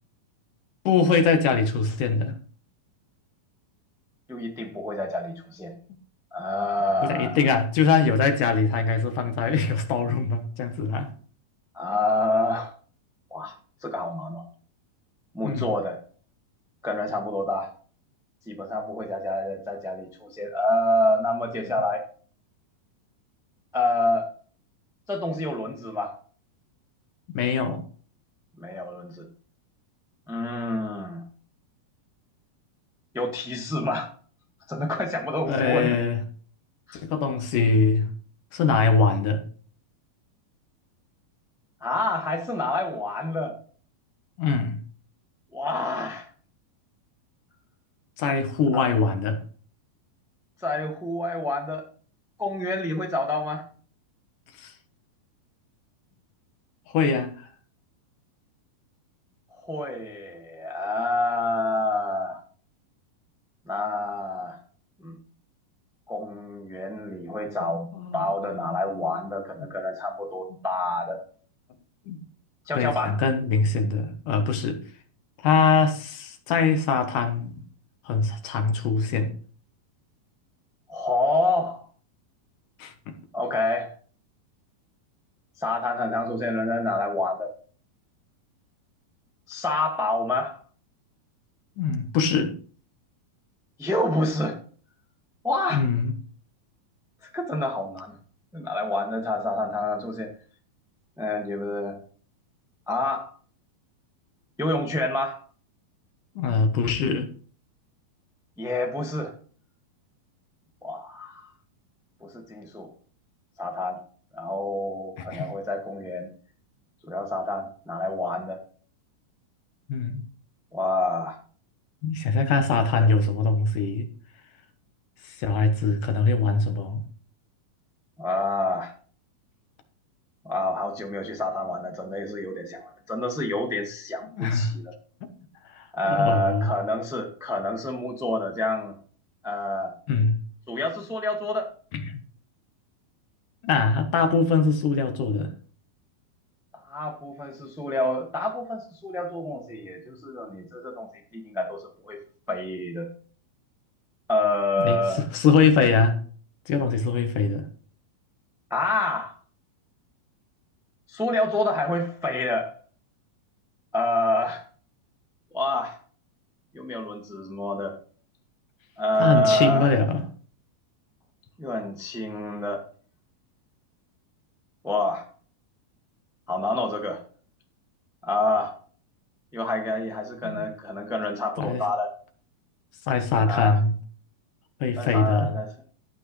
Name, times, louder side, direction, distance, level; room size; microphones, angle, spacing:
voice 1, 0.9-2.4 7.0-11.1 15.4-15.7 27.3-27.8 35.5-36.2 36.9-38.1 38.5-39.4 44.4-44.8 48.2-49.4 54.6-54.7 56.9-57.5 67.5-68.6 72.1-72.2 72.7-74.8 75.4-77.5 78.1-79.3 82.8-83.2 91.8-92.5 95.7-96.1 106.4-107.3 115.2-115.5 119.9-120.2 122.0-124.1 125.2-127.0 134.2-134.7 135.2-135.3 135.7-136.7 140.1-140.4 141.9-142.2 143.6-145.5 154.8-156.2 156.7-157.7 169.2-170.2 180.4-180.7 181.6-181.8 183.1-184.0 184.8-185.6, left 5 dB, 70° left, 2.6 m, -23 dB
voice 2, 4.3-5.7 6.3-7.5 11.7-12.7 13.3-13.6 13.8-14.4 15.3-16.0 16.8-17.7 18.5-22.0 23.7-24.3 25.1-26.1 28.6-29.3 30.3-31.2 33.1-34.1 34.7-36.0 36.9-37.0 41.8-43.5 45.5-46.3 48.7-48.9 50.6-51.8 52.4-53.6 59.6-62.4 63.7-64.6 65.0-65.2 66.1-71.2 72.7-73.2 80.9-81.8 83.3-83.9 85.6-87.5 89.5-90.6 93.8-94.6 95.4-95.9 97.3-98.1 98.5-100.3 101.2-102.0 102.9-103.3 104.6-105.4 108.6-109.3 110.8-111.4 112.2-112.9 113.6-114.0 114.3-116.3 117.0-118.6 120.7-121.4 123.0-123.1 128.2-128.9 130.4-134.9 135.9-138.9 139.4-139.9 140.7-141.7 146.9-152.2 152.5-153.1 154.3-155.2 158.7-159.3 161.1-162.7 163.9-164.6 165.5-166.0 166.7-167.9 169.0-169.9 171.6-172.8 174.8-175.2 176.5-177.2 178.2-178.7 179.5-182.1 183.5-183.8 185.0-185.7, left 2 dB, 5° right, 0.3 m, -27 dB
14.0 x 8.7 x 3.2 m
omnidirectional pair, 4.2 m